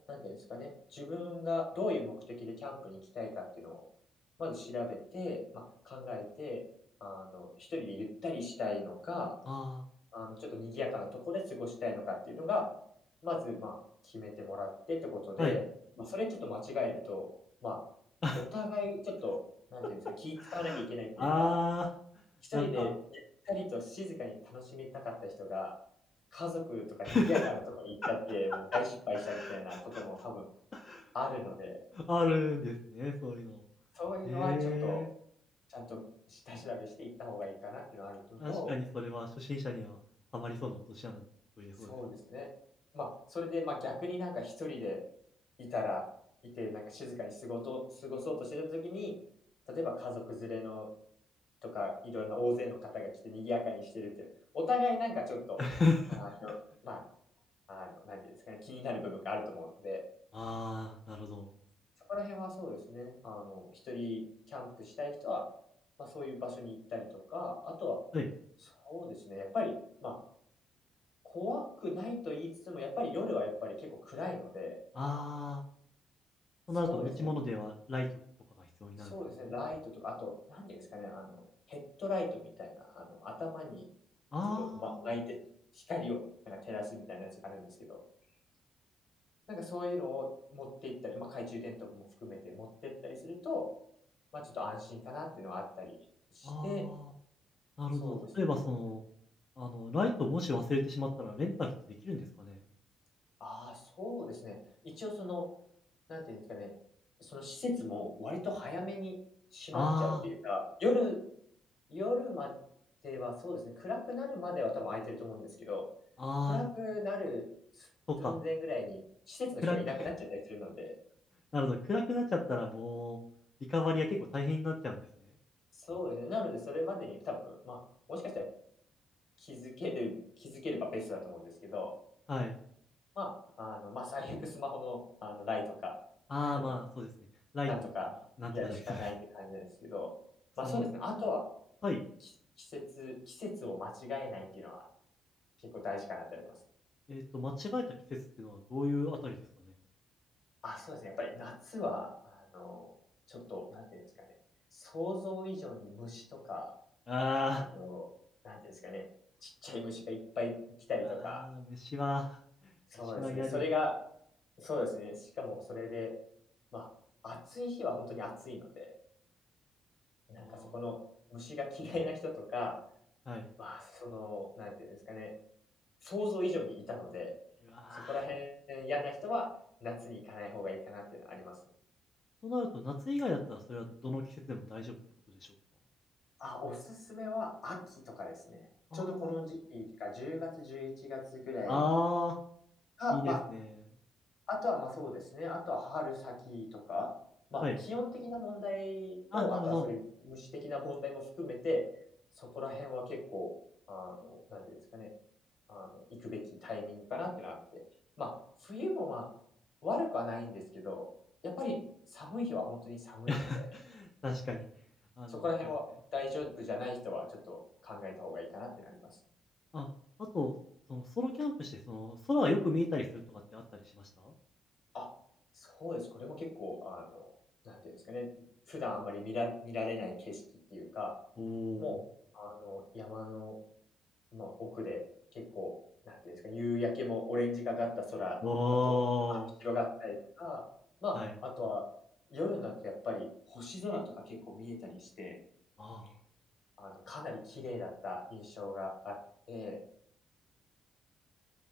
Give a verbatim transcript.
なんていうんですかね、自分がどういう目的でキャンプに行きたいかっていうのをまず調べて、まあ、考えて、あの一人でゆったりしたいのか、ああのちょっと賑やかなところで過ごしたいのかっていうのが、まずまあ決めてもらってってことあ、はい。で、まあ、それちょっと間違えると、まあ、お互いちょっと、なんていうんですか、気使わなきゃいけないっていうか、ああ、一人でゆっなんか、たりと静かに楽しみたかった人が、家族とか賑やかなところに行っちゃって、もう大失敗したみたいなことも多分あるので、あるんですね、そういうの。そういうのはちょっと、へえ。ちゃんと下調べしていった方がいいかなっていうのはあるの確かにと、それは初心者にはハマりそうな落とし穴と言えそうですそうでね。すね。まあ、それで、ま、逆になんか一人でいたらいて、なんか静かにすごと過ごそうとしてる時に、例えば家族連れのとか、いろんな大勢の方が来て賑やかにしてるって、お互いなんかちょっと、あの、まあ、あの、なんていうんですかね、気になる部分があると思うので、ああ、なるほど。そこら辺はそうですね、あの、一人キャンプしたい人は、ま、そういう場所に行ったりとか、あとは、はい。そうですね、やっぱり、まあ怖くないと言いつつも、やっぱり夜はやっぱり結構暗いので、ああ、となるとそうですね。持ち物ではライトとかが必要になるんそうですね、ですかね？ライトとか、あと、なんていうんですかね、あの、ヘッドライトみたいな、あの、頭にちょっと、ま、あ巻いて、光をなんか照らすみたいなやつがあるんですけど、なんかそういうのを持って行ったり、ま、懐中電灯も含めて持ってったりすると、ま、ちょっと安心かなっていうのはあったりして、ああ、なるほど。例えばそうですね。その、あの、ライトもし忘れてしまったらレンタルってできるんですかね？ああ、そうですね。一応その、なんていうんですかね、その施設も割と早めに閉まっちゃうってあいうか、夜夜まではそうですね、暗くなるまでは多分空いてると思うんですけど、あ、ああ、暗くなる寸とか、前ぐらいに施設の人がいなくなっちゃったりするので、なるほど、暗くなっちゃったらもう、リカバリーは結構大変になっちゃうんですね。そうですね、なのでそれまでに多分、まあ、もしかしたら気づける気づければベストだと思うんですけど、はい。まあ、あの、ま、最悪スマホの、あの、ライトかああ、まあ、そうですね。ラなんイトとかなんとやるしかないかですね。って感じなんですけど、ま、そのそうですね、あとは、はい。き季節季節を間違えないっていうのは結構大事かなと思います。えっと、間違えた季節っていうのはどういうあたりですかね？あ、そうですね、やっぱり夏は、あの、ちょっとなんていうんですかね、想像以上に虫とか、ああの、なんていうんですかね、ちっちゃい虫がいっぱい来たりあ、とか、ああ、虫は虫そうですね、それは嫌です。がそうですね、しかもそれで、まあ、暑い日はほんとに暑いので、なんかそこあの虫が嫌いな人とか、あ、はい。まあ、その、なんていうんですかね、想像以上にいたので、うそこらわ。辺嫌な人は夏に行かない方がいいかなっていうのはありますね。となると夏以外だったらそれはどの季節でも大丈夫ってことでしょうか？あ、おすすめは秋とかですね。ちょうどこのあ時期か、じゅうがつ、じゅういちがつぐらあ、いああ、いいか、ですまね。あとは、ま、そうですね、あとは春先とか、ま、はい。気温的な問題あ、と、あとはそういなるほど。う虫的な問題も含めて、そこら辺は結構、あの、なんていうんですかね、あの、行くべきタイミングかなっていうのがあって、ま、冬も、ま、悪くはないんですけど、やっぱり寒い日はほんとに寒いので、確かに。あそこらの、そうですね。辺は大丈夫じゃない人はちょっと考えた方がいいかなってなります。あ、あと、そのソロキャンプして、その空がよく見えたりするとかってあったりしました？あ、そうです。これも結構、あの、なんていうんですかね、普段あんまり見ら見られない景色っていうか、おお。もう、あの、山の、まあ、奥で結構、なんていうんですか、夕焼けもオレンジがかった空おがこう、バーッとお、広がったりとか、まあ、はい。あとは夜になってやっぱり星空とか結構見えたりして、ああの、かなり綺麗だった印象があって、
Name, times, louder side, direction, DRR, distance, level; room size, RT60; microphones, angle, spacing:
voice 1, 0.1-3.8 4.4-6.6 7.0-9.3 10.1-12.6 13.2-13.7 14.0-15.6 16.0-17.3 17.6-17.8 18.3-19.4 19.7-21.5 22.5-23.2 23.4-25.7 26.3-30.4 31.1-31.8 33.9-35.0 35.7-36.0 36.3-38.7 41.8-42.5 42.9-45.0 45.6-46.0 46.6-49.1 49.7-50.9 51.6-54.3 54.5-55.6 56.1-56.6 56.8-57.0 57.7-58.2 58.5-60.0 62.1-65.4 66.0-68.0 68.8-69.7 70.0-70.1 71.2-74.8 76.9-77.3 79.0-81.4 81.7-83.9 84.6-85.4 85.7-88.0 89.5-93.6 94.3-96.0 96.3-96.9 98.0-98.3 103.4-104.6 104.8-105.4 106.1-106.7 107.2-109.1 109.5-111.2 111.9-112.5 113.0-115.9 116.4-117.4 117.7-117.9 118.2-119.0 119.3-120.9 125.7-127.8 128.1-128.4 129.4-131.9 133.2-133.3 133.6-135.9 136.4-136.7 137.7-138.1 138.5-140.1 140.6-141.4 142.2-142.3 142.6-144.8 145.7-146.4 150.6-152.9 153.3-154.0 154.7-156.7 157.4-158.1 158.4-159.0 159.4-160.5 160.9-161.4 162.9-163.9 164.6-166.1 166.7-166.9 167.2-168.9 170.3-170.5 170.7-170.9 171.3-172.7 173.6-175.3 176.0-177.3 177.9-179.5 179.8-181.0 181.3-181.5 186.4-188.6 188.9-191.8 193.0-193.4 194.5-197.1 197.5-201.8 202.4-203.5 203.9-205.1 205.7-205.9 206.2-207.8 208.2-208.3 208.6-209.2 209.8-211.1 211.4-211.8 212.1-213.7 215.3-215.8 216.1-219.0 224.9-225.1 225.5-227.3 227.6-228.3 228.7-230.4 230.7-231.1 231.8-232.0 232.3-233.5 234.3-235.0 235.3-235.7 236.1-238.4 238.8-238.9 239.3-240.6 241.0-241.2 241.4-241.8 242.3-245.4 246.8-249.1 249.5-249.8, left 2 dB, 60° left, 1 dB, 0.9 m, -38 dB
voice 2, 9.5-9.8 15.4-15.6 18.2-18.4 20.4-20.8 21.2-21.9 22.5-22.9 27.0-27.5 28.0-28.1 29.3-30.0 30.7-31.1 31.9-33.6 34.3-35.1 38.4-40.0 40.3-41.2 41.6-41.9 55.6-56.2 60.3-61.5 68.1-68.3 75.0-75.6 76.7-78.1 78.6-79.1 84.3-85.0 96.4-97.1 97.8-99.0 99.6-101.7 102.0-102.6 109.7-110.2 116.2-116.6 118.1-118.3 119.6-119.8 121.5-123.2 123.7-125.0 132.3-132.5 136.3-137.1 137.5-137.9 138.4-139.1 140.6-140.9 141.8-142.0 147.1-147.8 148.4-149.4 157.1-157.6 161.5-162.4 163.2-163.6 170.4-170.7 173.3-173.5 177.7-178.1 182.4-184.9 188.9-189.4 191.7-192.4 193.1-193.3 197.6-197.8 199.3-199.9 213.3-214.6 215.2-215.4 219.7-219.9 220.3-220.5 220.9-223.1 223.5-223.6 223.9-224.3 231.4-232.0 238.4-239.5 241.1-241.3 245.8-246.1, left 3 dB, 40° left, 1 dB, 0.3 m, -34 dB
2.7 x 2.1 x 2.4 m, 0.66 s
cardioid pair, 90°, 0 cm